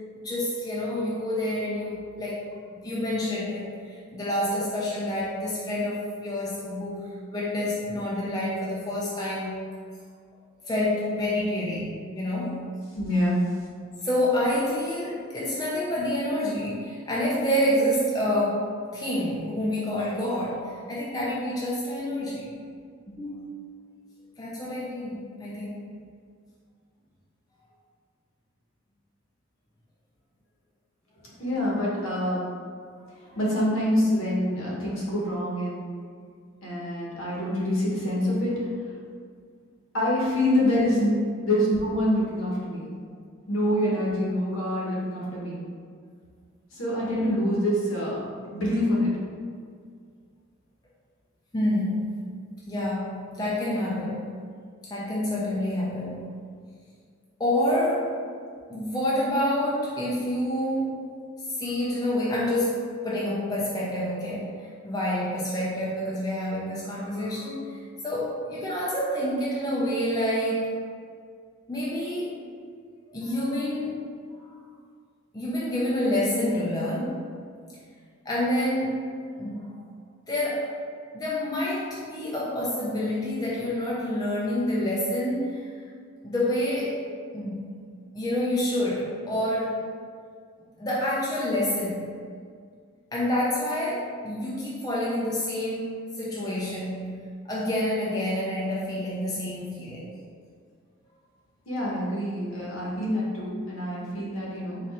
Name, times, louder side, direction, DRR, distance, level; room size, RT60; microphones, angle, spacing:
voice 1, 0.1-2.4 2.7-9.6 10.6-12.7 13.8-22.5 23.1-23.7 24.4-25.8 32.8-32.9 33.2-33.4 39.0-39.1 43.8-43.9 51.5-52.1 52.7-54.3 54.8-56.3 57.4-58.1 58.7-61.0 61.5-64.5 64.8-70.8 71.7-72.4 73.1-74.1 75.3-77.2 78.3-79.1 79.4-79.8 80.3-80.7 81.1-85.7 86.2-87.0 87.3-87.7 88.1-89.8 90.8-92.1 93.1-97.2 97.5-100.1, left 1 dB, 15° left, -6 dB, 0.5 m, -28 dB
voice 2, 12.9-13.5 31.4-32.4 33.4-35.8 36.6-38.7 39.9-42.9 43.5-45.6 46.7-49.1 101.7-104.8, left 1 dB, 70° left, -5 dB, 1.1 m, -26 dB
4.2 x 2.4 x 4.2 m, 2.1 s
head